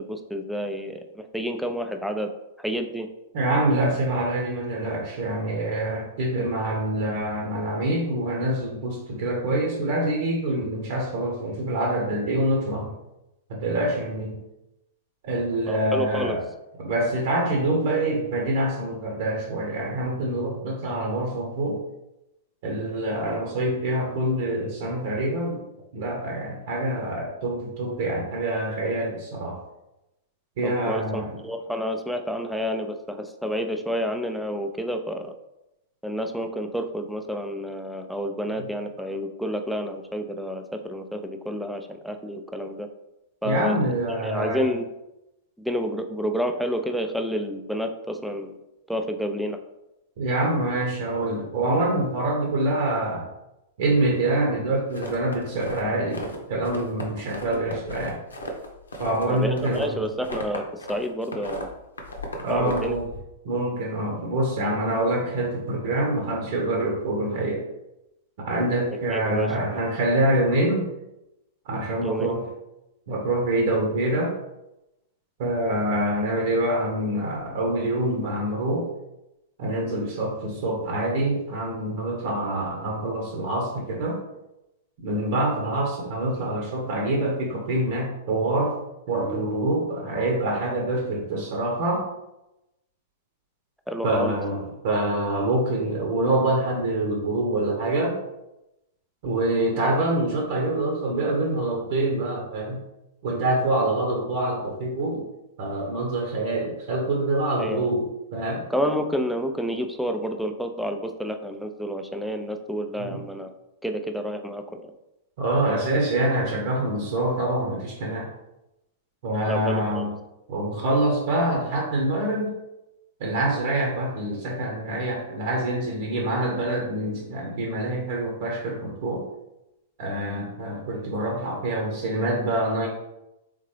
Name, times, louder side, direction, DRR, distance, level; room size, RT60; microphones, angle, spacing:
voice 1, 0.0-2.3 2.6-3.1 15.7-16.4 30.6-35.3 36.0-42.9 43.4-44.9 45.6-48.6 48.9-49.6 59.3-61.7 62.5-62.9 69.1-69.5 72.0-72.3 93.9-94.4 107.6-107.9 108.7-113.5 113.8-114.9 119.5-120.1, equal, ahead, 5 dB, 0.4 m, -29 dB
voice 2, 3.3-12.9 13.5-14.4 15.2-16.4 16.8-21.8 22.6-25.6 25.9-29.6 30.6-31.4 43.4-44.7 50.2-53.3 53.8-58.2 59.0-60.1 62.4-63.1 63.4-67.7 68.4-70.9 71.6-72.5 73.1-74.3 75.4-78.9 79.6-84.2 85.0-88.8 89.1-92.1 94.0-98.2 99.2-102.8 103.2-105.2 105.6-108.7 113.0-113.2 115.4-118.3 119.2-120.1 120.5-122.6 123.2-129.3 130.0-132.9, right 1 dB, 55° right, 0 dB, 0.9 m, -25 dB
sound 1, 54.9-56.4 56.6-61.0 61.2-63.2, left 1 dB, 75° left, 0.8 m, -35 dB
3.7 x 3.6 x 3.2 m, 0.92 s
figure-of-eight pair, 100°, 0 cm